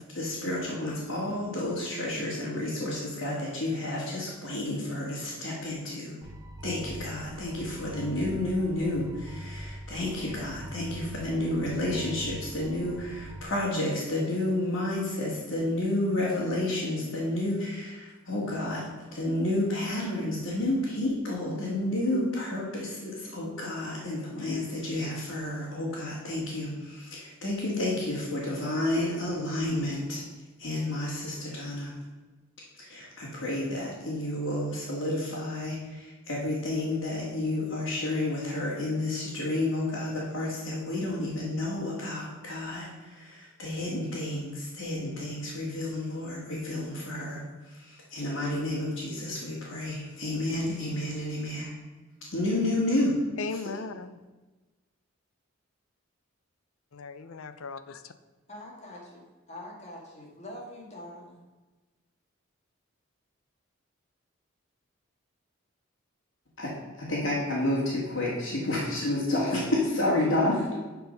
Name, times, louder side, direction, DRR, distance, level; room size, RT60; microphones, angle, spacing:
voice 1, 0.0-6.2 6.6-30.2 30.6-31.9 32.9-47.4 47.7-51.7 52.3-53.1 66.6-66.7 67.0-70.7, left 1 dB, 70° left, -8 dB, 2.3 m, -30 dB
sound 1, 6.2-13.4, equal, 15° right, 0.5 m, -42 dB
voice 2, 53.4-54.2 56.9-58.1, left 4 dB, 90° left, 11 dB, 0.6 m, -37 dB
voice 3, 58.5-59.2 59.5-61.4 67.3-67.7, left 1 dB, 30° left, -1 dB, 2.0 m, -44 dB
11.0 x 4.6 x 5.4 m, 1.2 s
head